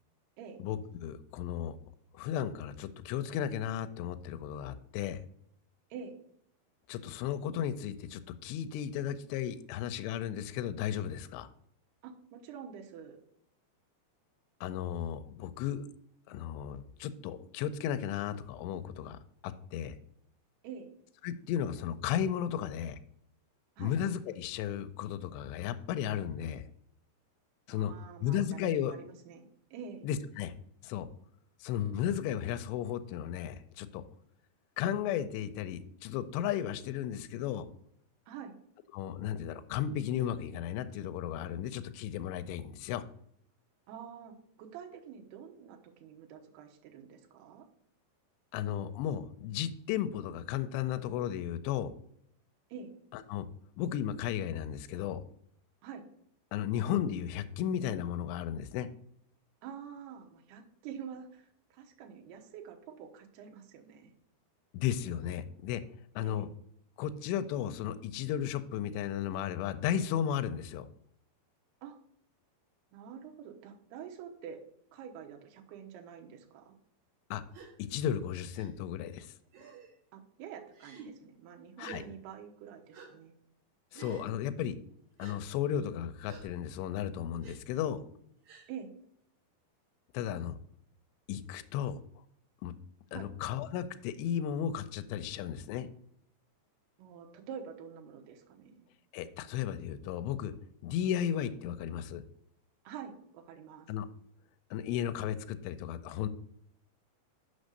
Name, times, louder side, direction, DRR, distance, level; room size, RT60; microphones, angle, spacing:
voice 1, 0.6-1.8 2.1-5.2 6.9-11.5 14.6-15.9 16.3-19.9 21.2-23.0 23.8-26.6 27.7-27.9 28.2-28.9 30.0-30.5 30.8-31.1 31.6-34.0 34.8-37.7 38.9-43.0 48.5-51.9 53.1-53.5 53.8-55.2 56.5-58.9 64.7-65.8 66.2-66.5 67.0-70.9 77.3-77.4 77.8-79.3 81.8-82.0 83.9-84.8 85.2-88.0 90.1-90.6 91.3-92.0 92.6-92.7 93.1-95.9 99.1-100.5 100.8-102.2 103.9-104.1 104.7-106.3, left 10 dB, 85° left, 10 dB, 2.7 m, -34 dB
voice 2, 12.0-13.2 20.6-20.9 23.8-24.0 27.7-30.1 38.3-38.6 43.9-47.7 52.7-52.9 55.8-56.0 59.6-64.1 66.2-66.5 71.8-72.0 72.9-74.6 74.9-76.8 80.1-83.3 88.7-88.9 93.1-93.3 97.0-98.9 102.8-103.9, right 7 dB, 75° right, 2 dB, 2.8 m, -47 dB
Gasp, 77.5-77.7 78.6-78.7 79.5-79.9 80.7-81.1 81.8-82.1 82.9-83.1 83.9-84.3 85.2-85.4 86.2-86.4 87.4-87.6 88.4-88.7, right 6 dB, 55° right, 2.5 m, -48 dB
6.5 x 5.2 x 6.4 m, 0.70 s
omnidirectional pair, 4.9 m